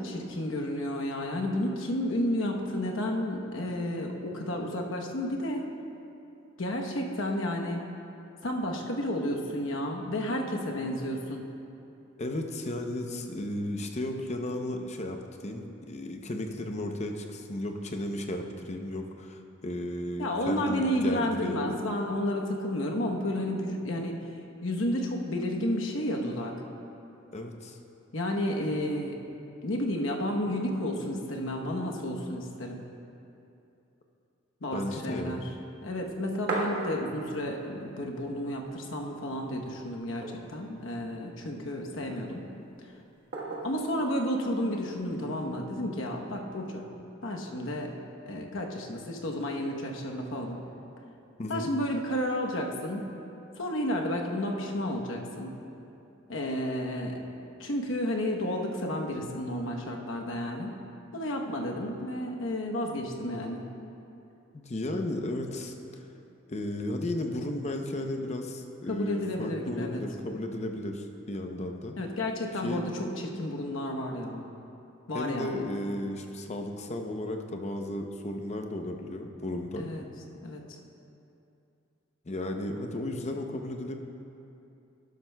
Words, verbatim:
çirkin görünüyor ya. Yani bunu kim ünlü yaptı? Neden e, o kadar uzaklaştın? Bir de gerçekten yani sen başka biri oluyorsun ya ve herkese benziyorsun. Evet yani e, işte yok yanağımı şey yaptırayım, e, kemiklerim ortaya çıksın, yok çenemi şey yaptırayım, yok e, Ya onlar beni kendimi gerdireyim. ilgilendirmez. Ben onlara takılmıyorum ama böyle hani vücut- yani yüzünde çok belirgin bir şey ya dudak. Evet. Yani e, ne bileyim ya ben bu unik olsun isterim yani bana has olsun isterim bazı Bence de ya. şeyler. Evet mesela ben de uzun süre böyle burnumu yaptırsam mı falan diye düşündüm gerçekten. E, çünkü sevmiyordum. Ama sonra böyle bir oturdum bir düşündüm tamam mı? Dedim ki ya bak Burcu ben şimdi e, kaç yaşındasın işte o zaman yirmi üç yaşlarında falan. Hı Sen hı. şimdi böyle bir karar alacaksın. Sonra ileride belki bundan pişman olacaksın. Ee, çünkü hani doğallık seven birisin normal şartlarda yani. Bunu yapma dedim ve e, vazgeçtim yani. Yani evet. E, hadi yine burun belki hani biraz Kabul e, edilebilir farklı gibi evet. olabilir, kabul edilebilir bir yandan da. Evet gerçekten bu arada Ki çok çirkin burunlar var ya. Var hem de yani. e, şimdi sağlıksal olarak da bazı sorunlar da olabiliyor burunda. Evet, evet. Yani hadi o yüzden o kabul edilebilir.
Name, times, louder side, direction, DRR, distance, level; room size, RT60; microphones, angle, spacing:
voice 1, 0.0-5.6 6.6-7.8 8.4-11.5 20.2-24.2 24.6-26.5 28.1-29.2 29.6-32.8 34.6-35.4 35.8-42.4 43.6-46.9 47.2-47.9 48.3-50.6 51.5-53.0 53.6-55.5 56.3-57.2 57.6-60.7 61.1-63.6 68.9-70.0 72.0-74.4 75.1-75.7 79.8-80.0 80.4-80.8, left 1 dB, 70° left, 1 dB, 1.0 m, -31 dB
voice 2, 12.2-21.7 27.3-27.8 34.7-35.5 51.4-51.7 64.5-65.7 66.5-71.9 72.6-72.8 75.1-79.9 82.3-84.0, left 1 dB, 35° left, 4 dB, 0.6 m, -34 dB
sound 1, 36.0-37.5 37.8-37.9 38.1-38.9 39.4-39.5 40.0-40.8 41.5-42.1 43.3-43.9 45.0-45.5, right 2 dB, 55° right, 1.4 m, -36 dB
12.0 x 12.0 x 2.2 m, 2.7 s
head